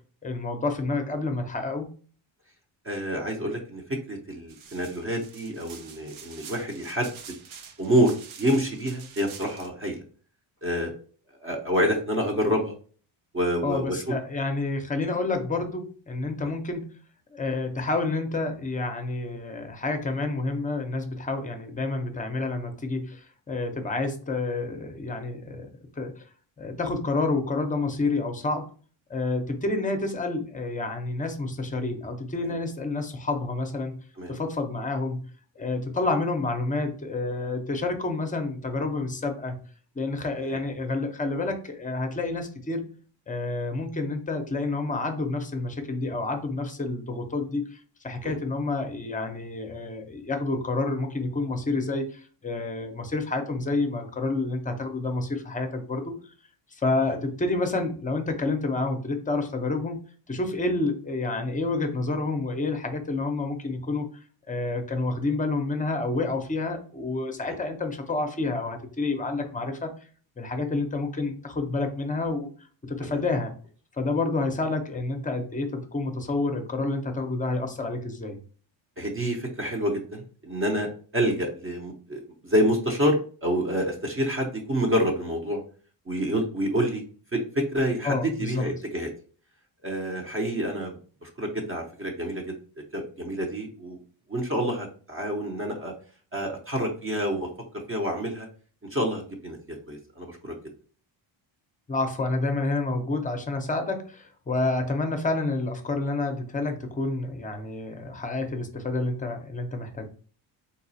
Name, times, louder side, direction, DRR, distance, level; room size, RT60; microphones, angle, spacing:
voice 1, 0.2-1.9 13.6-16.9 17.3-26.2 26.6-28.6 29.1-35.3 35.6-39.6 39.9-42.8 43.3-56.1 56.7-60.0 60.3-64.1 64.5-69.9 70.4-72.5 72.8-73.5 74.0-78.4 88.0-88.7 101.9-110.1, left 3 dB, 15° left, 6 dB, 0.6 m, -29 dB
voice 2, 2.8-7.1 7.8-10.0 10.6-10.9 11.4-12.7 13.3-14.0 34.2-34.3 40.4-40.6 48.2-48.4 73.0-73.2 79.0-80.9 81.1-85.6 86.1-87.0 87.3-89.1 89.8-91.0 91.2-92.5 92.9-94.0 94.3-95.9 96.3-97.5 97.9-98.5 98.9-100.6, equal, 25° right, 1 dB, 0.6 m, -27 dB
sound 1, 4.5-9.7, right 7 dB, 80° right, 0.7 m, -46 dB
3.9 x 2.3 x 2.6 m, 0.42 s
cardioid pair, 95°, 48 cm